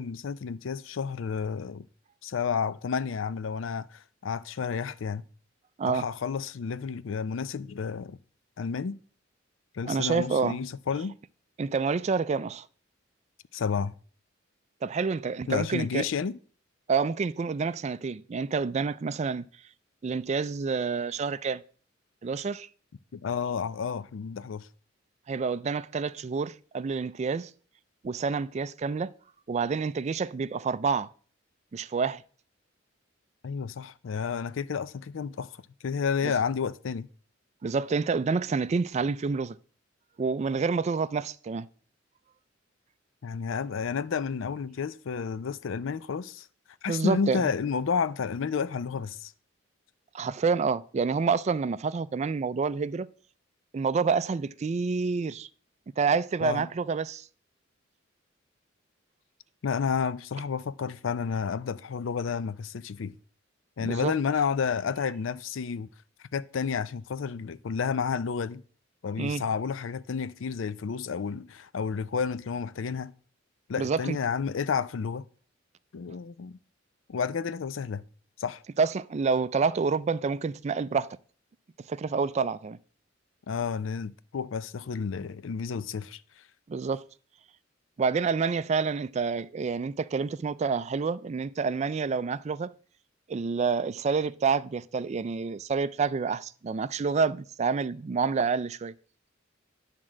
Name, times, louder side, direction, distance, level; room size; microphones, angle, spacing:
voice 1, 0.0-1.8 2.2-5.2 5.9-8.2 8.6-9.0 9.7-11.1 13.5-13.9 15.5-16.4 23.1-24.7 33.4-35.5 35.8-37.1 43.2-46.5 46.8-49.3 56.4-56.7 59.6-63.2 63.8-65.9 66.3-68.6 69.0-73.1 73.7-75.3 75.9-76.6 77.1-78.0 78.4-78.6 83.5-86.2, left 6 dB, 75° left, 0.5 m, -31 dB
voice 2, 9.8-10.6 11.6-12.7 14.8-16.0 16.9-19.4 20.0-21.6 22.2-22.7 25.3-27.5 28.0-29.1 29.5-31.1 31.7-32.2 37.6-39.6 40.2-41.7 46.9-47.4 50.1-53.1 53.7-55.5 56.0-57.3 63.8-64.1 69.2-69.4 73.8-74.2 78.8-81.2 81.9-82.8 86.7-87.0 88.0-92.7 93.3-98.9, right 5 dB, 35° right, 0.3 m, -28 dB
10.5 x 3.7 x 7.4 m
head